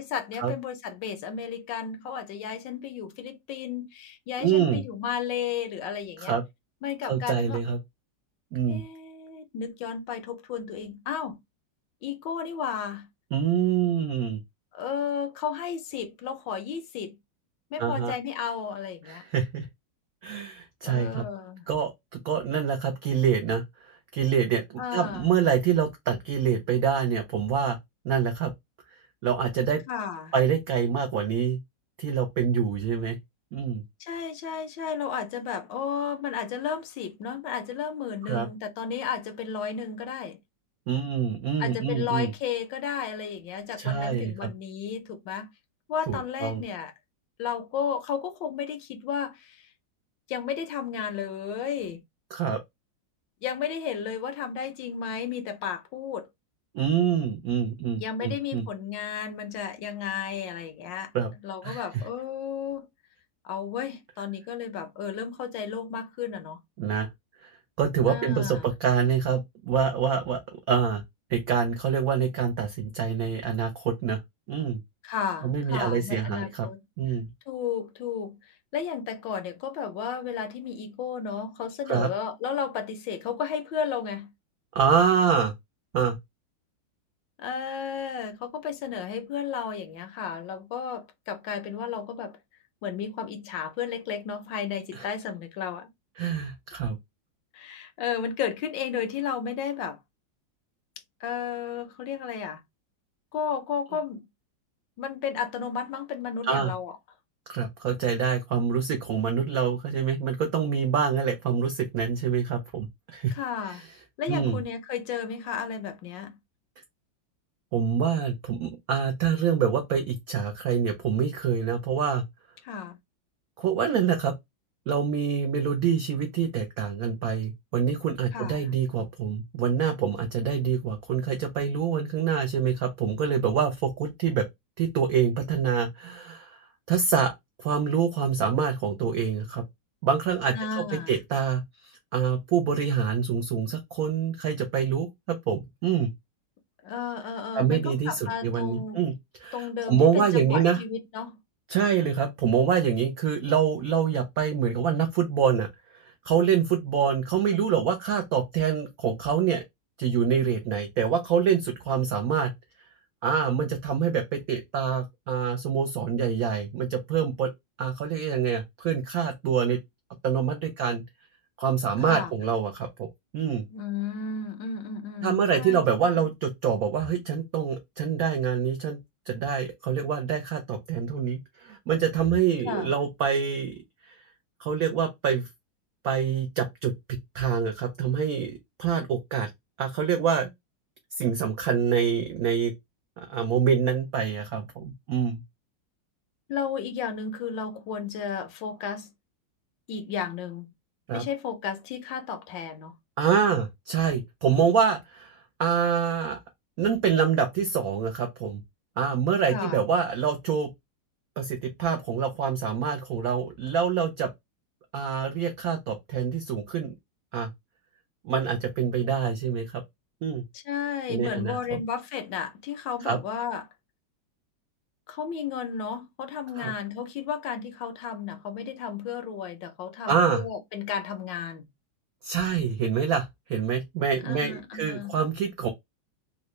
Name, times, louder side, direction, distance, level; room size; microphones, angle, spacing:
voice 1, 0.0-6.4 6.8-7.6 8.7-11.4 12.0-13.1 14.7-17.2 17.7-19.2 20.8-21.7 24.8-25.3 29.9-30.3 34.0-40.4 41.6-45.5 45.9-46.9 47.4-49.7 50.3-52.0 53.4-56.3 58.0-61.1 61.4-62.9 63.4-66.6 68.1-68.7 75.0-76.8 77.1-77.2 77.5-84.3 87.4-92.3 92.8-95.9 96.2-96.3 97.5-100.0 101.2-102.6 103.3-104.3 105.0-106.9 113.3-113.9 114.2-116.3 122.6-123.0 128.3-128.7 140.5-141.2 146.8-149.1 149.5-151.3 172.0-172.4 173.7-176.3 182.7-182.9 196.5-199.1 199.9-200.7 201.1-202.9 209.5-209.8 220.5-223.7 225.1-231.7 234.2-235.2, left 7 dB, 75° left, 1.3 m, -33 dB
voice 2, 4.4-4.8 6.2-6.4 7.1-7.8 8.5-8.8 13.3-14.4 17.8-18.1 19.1-19.7 20.2-21.3 21.7-27.8 28.0-28.5 29.2-29.8 30.3-31.6 32.0-33.2 33.5-33.8 38.3-38.5 40.9-42.3 43.8-44.5 46.1-46.6 52.3-52.6 56.7-58.7 61.1-61.3 61.6-61.8 66.8-67.1 67.4-67.5 67.8-70.4 70.7-71.0 71.3-74.2 74.5-74.8 75.4-76.7 77.0-77.3 81.9-82.1 84.7-85.5 85.9-86.2 94.9-95.1 96.2-97.0 106.5-106.7 107.5-113.3 113.6-113.8 114.3-114.6 117.7-122.3 123.6-124.4 124.9-134.5 134.8-139.6 140.0-146.1 147.5-149.1 149.4-150.8 151.7-155.7 156.0-159.6 160.0-162.5 163.2-167.5 167.8-169.8 170.2-171.0 171.6-173.1 173.3-173.7 175.2-179.0 179.3-184.1 184.6-185.5 186.0-189.5 189.8-190.5 191.2-192.7 193.2-195.4 201.1-201.2 203.2-206.4 206.8-208.6 209.0-210.7 211.4-214.3 214.9-216.9 217.3-217.5 218.2-219.8 220.2-220.4 221.1-221.8 223.0-223.2 226.6-226.7 230.1-230.4 232.2-235.7, right 7 dB, 85° right, 0.7 m, -26 dB
3.7 x 2.1 x 3.0 m
omnidirectional pair, 2.1 m